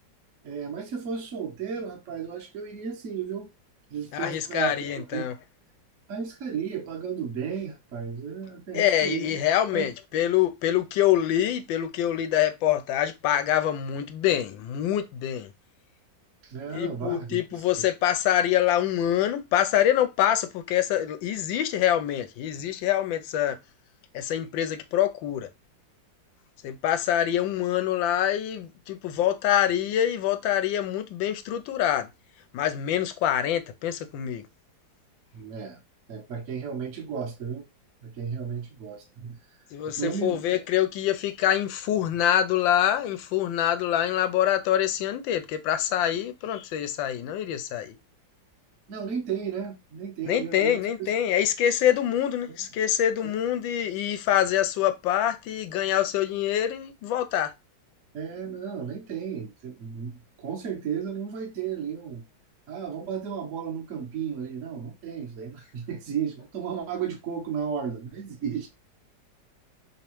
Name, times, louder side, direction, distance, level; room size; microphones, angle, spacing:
voice 1, 0.4-3.5 3.9-4.8 5.1-5.2 6.1-9.4 9.7-9.9 16.4-17.4 17.8-17.9 35.3-35.8 36.1-37.6 38.0-39.4 39.9-40.6 48.9-51.1 52.5-52.7 53.2-53.3 58.1-62.2 62.7-68.7, right 7 dB, 50° right, 1.1 m, -34 dB
voice 2, 4.1-5.3 8.7-15.5 16.7-23.6 24.1-25.5 26.6-32.1 32.5-34.4 39.7-47.9 50.3-57.5, left 11 dB, 90° left, 1.3 m, -25 dB
3.4 x 2.9 x 3.0 m
omnidirectional pair, 2.0 m